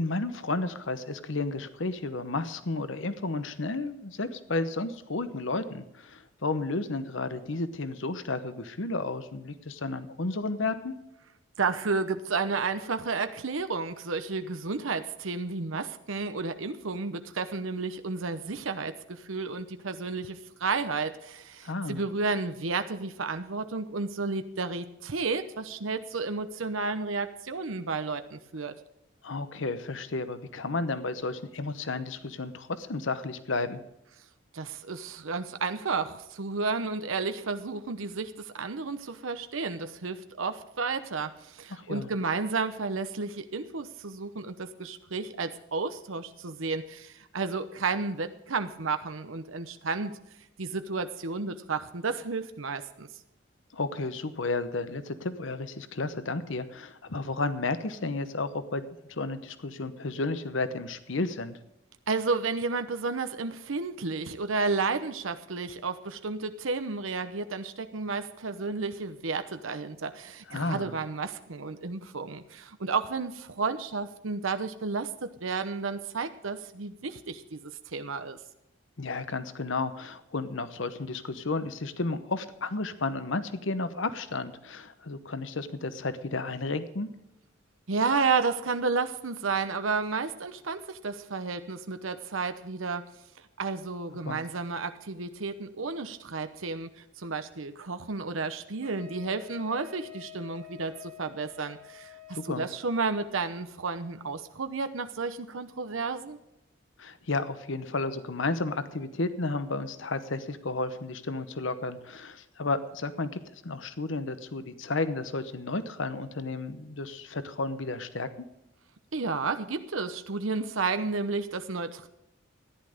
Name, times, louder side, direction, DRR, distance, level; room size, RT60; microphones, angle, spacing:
voice 1, 0.0-10.9 21.6-22.0 29.2-33.8 41.7-42.1 53.7-61.6 70.5-70.9 79.0-87.1 94.2-94.4 102.4-102.6 107.0-118.5, left 3 dB, 75° left, 12 dB, 0.9 m, -32 dB
voice 2, 11.6-28.7 34.5-50.2 50.6-53.1 62.1-78.4 87.9-93.0 93.6-96.9 97.2-106.4 119.1-122.1, right 4 dB, 85° right, 9 dB, 0.9 m, -32 dB
Wind instrument woodwind instrument, 98.8-102.7, left 11 dB, 35° right, 2.1 m, -48 dB
14.5 x 11.0 x 5.0 m, 0.87 s
head